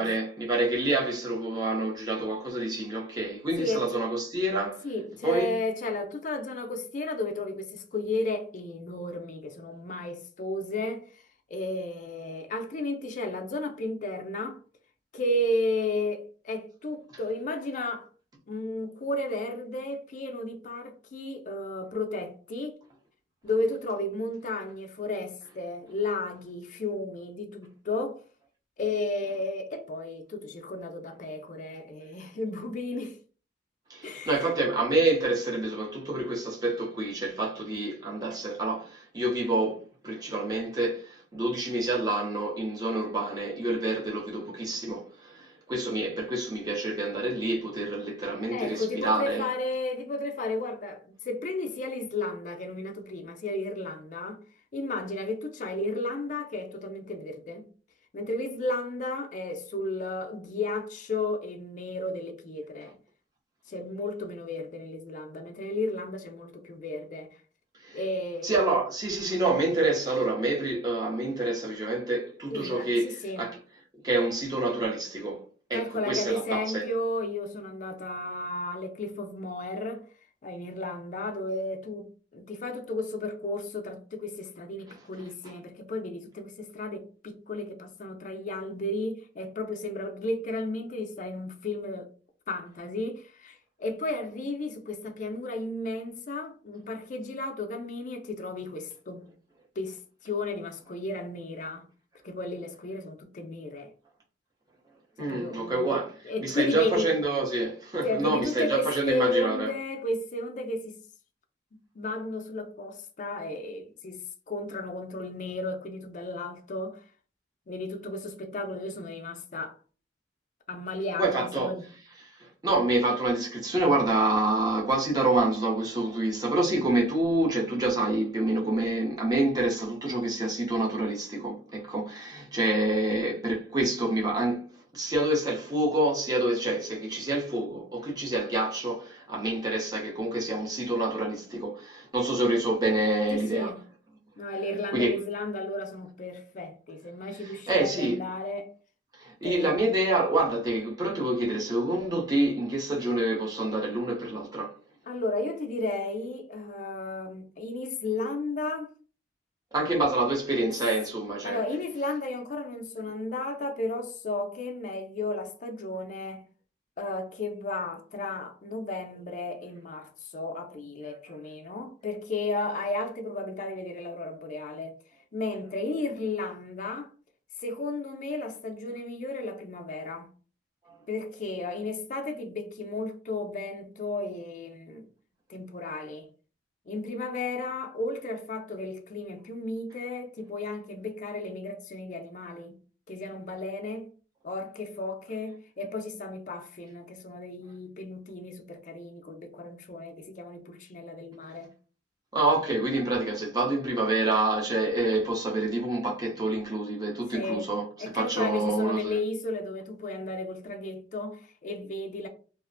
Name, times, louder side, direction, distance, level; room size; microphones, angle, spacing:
voice 1, 0.0-4.9 5.2-5.5 33.9-49.4 67.8-68.0 68.4-73.6 74.0-75.4 75.7-76.9 105.2-106.1 106.4-109.7 121.2-121.7 122.2-134.7 134.9-143.8 144.9-145.2 147.4-148.2 149.1-154.7 159.7-161.6 202.3-207.9 208.1-209.2, right 2 dB, 20° right, 0.6 m, -27 dB
voice 2, 3.6-4.0 4.8-11.2 11.5-14.6 15.1-18.1 18.5-22.8 23.4-28.2 28.8-33.2 34.0-34.5 48.5-54.4 54.7-57.7 58.1-63.0 63.7-67.3 67.9-68.7 72.5-73.5 75.7-80.0 80.4-92.1 92.5-99.3 99.8-101.9 102.2-103.9 105.2-107.1 108.0-111.0 112.0-117.0 117.7-119.8 120.7-121.8 143.3-143.8 144.4-148.7 149.4-149.7 155.1-158.9 161.4-166.5 167.0-174.9 175.3-177.1 177.6-180.3 181.1-185.1 185.5-186.3 186.9-192.8 193.1-194.1 194.4-201.7 207.3-207.7 208.0-212.3, left 2 dB, 45° left, 0.4 m, -33 dB
2.4 x 2.0 x 2.5 m
head